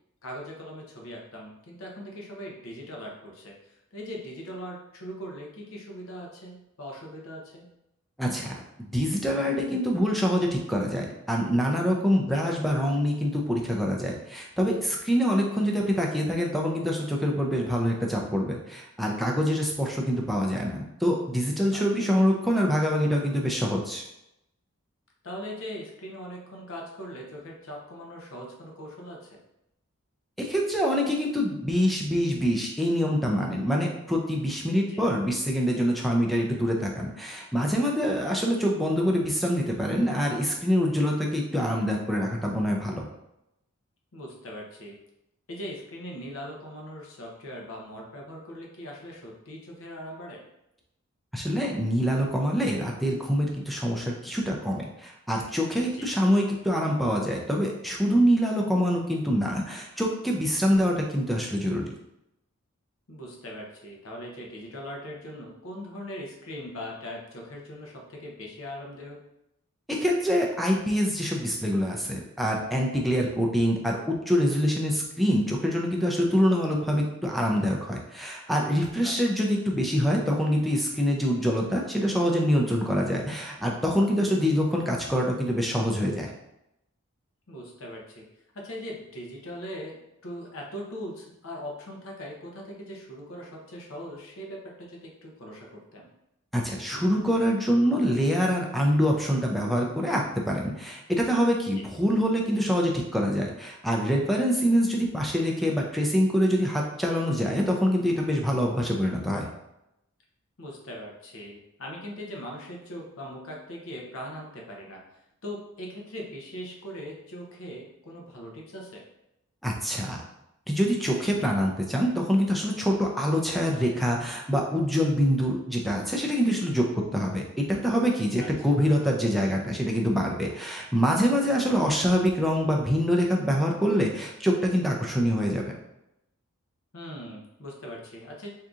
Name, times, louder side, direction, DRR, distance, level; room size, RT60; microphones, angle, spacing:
voice 1, 0.2-7.7 12.3-12.4 21.7-21.8 25.2-29.4 34.9-35.0 44.1-45.0 45.5-50.4 55.9-56.1 63.1-69.2 79.0-79.1 87.5-88.3 88.5-96.1 101.7-101.8 110.6-119.0 128.4-128.5 136.9-138.5, equal, 65° left, -1 dB, 0.7 m, -40 dB
voice 2, 8.2-8.5 8.8-24.0 30.4-43.0 51.3-61.9 69.9-86.3 96.5-109.5 119.6-120.2 120.7-135.7, equal, ahead, -1 dB, 0.3 m, -25 dB
3.6 x 2.7 x 2.4 m, 0.86 s
head